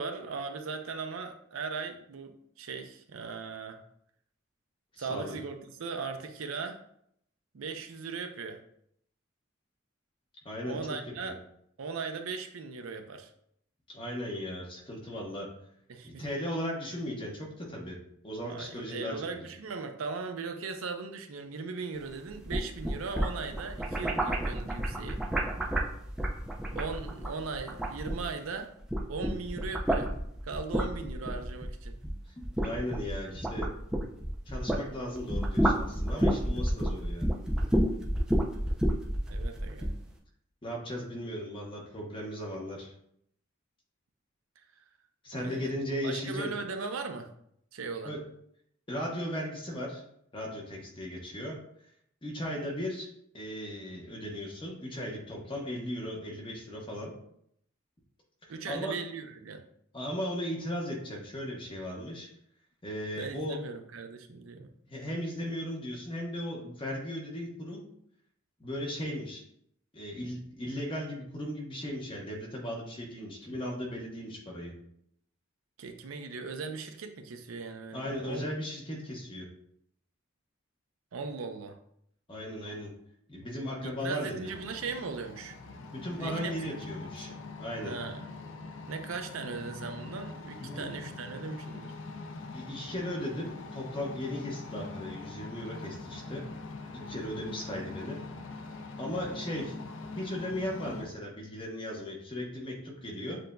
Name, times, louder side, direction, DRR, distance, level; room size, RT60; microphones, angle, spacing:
voice 1, 0.0-3.8 5.0-6.8 7.5-8.6 10.6-11.4 11.8-13.3 15.9-16.3 18.5-25.2 26.7-28.7 29.0-30.1 30.4-32.0 39.3-39.9 44.6-44.7 45.4-45.8 46.0-47.3 47.7-48.1 58.5-59.6 63.1-64.7 75.8-78.5 81.1-81.8 83.8-85.6 86.2-87.4 87.8-88.3 88.9-91.9, right 4 dB, 85° right, 6 dB, 0.5 m, -38 dB
voice 2, 4.9-5.3 10.4-10.8 11.2-11.3 13.9-15.5 16.0-18.0 18.2-19.4 32.4-33.7 34.5-37.3 40.6-42.9 45.2-46.5 48.0-48.2 48.9-50.0 50.3-51.6 52.2-57.1 58.4-58.9 59.9-62.3 62.8-63.6 64.9-67.8 68.6-69.4 69.9-74.7 77.9-79.5 82.3-82.9 83.3-84.5 85.9-87.9 90.6-90.9 92.5-96.4 97.1-98.2 99.0-99.8 100.2-103.4, equal, 25° left, -2 dB, 0.9 m, -37 dB
sound 1, 22.3-28.5 28.8-34.9 35.2-40.0, equal, 5° right, 0.4 m, -30 dB
sound 2, 84.4-101.0, left 3 dB, 65° left, 0.4 m, -43 dB
7.5 x 2.6 x 2.2 m, 0.71 s
head